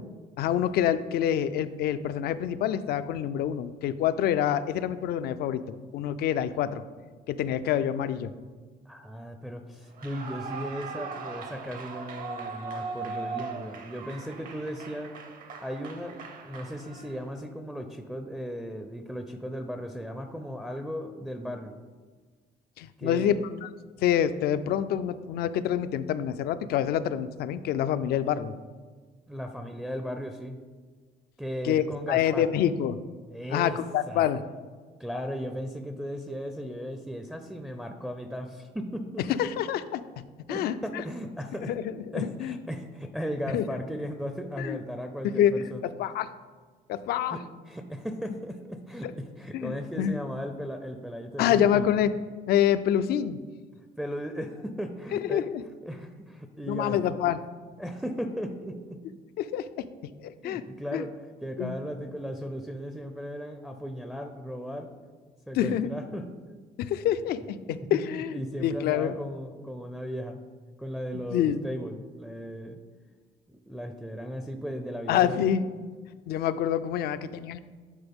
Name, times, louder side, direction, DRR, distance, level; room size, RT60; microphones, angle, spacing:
voice 1, 0.4-6.8 7.3-8.3 22.8-23.7 24.0-28.5 31.6-33.0 33.5-34.4 39.3-40.0 40.5-41.0 41.6-42.6 43.5-43.6 44.6-44.8 45.4-45.7 46.0-46.3 46.9-47.4 49.5-50.1 51.4-52.1 52.5-53.4 55.1-55.6 56.7-57.4 59.4-59.8 60.2-60.6 60.9-61.1 61.6-61.8 65.5-65.9 66.8-69.1 71.3-71.6 75.1-75.6 76.3-77.6, left 10 dB, 70° left, 13 dB, 0.4 m, -27 dB
voice 2, 8.9-15.1 15.6-21.8 23.0-23.4 29.3-30.6 31.4-32.5 33.3-33.8 34.1-34.3 35.0-39.2 40.5-41.7 42.1-45.9 47.3-47.4 47.7-49.1 49.4-51.7 53.7-55.5 55.8-57.2 57.8-59.0 60.4-61.1 61.4-64.9 65.5-66.2 67.6-70.4 70.8-72.8 73.5-75.5, equal, 5° right, 5 dB, 0.4 m, -36 dB
Clapping / Cheering / Applause, 9.9-17.3, right 4 dB, 55° right, 0.8 m, -39 dB
10.5 x 3.9 x 3.5 m, 1.5 s
cardioid pair, 110°, 17 cm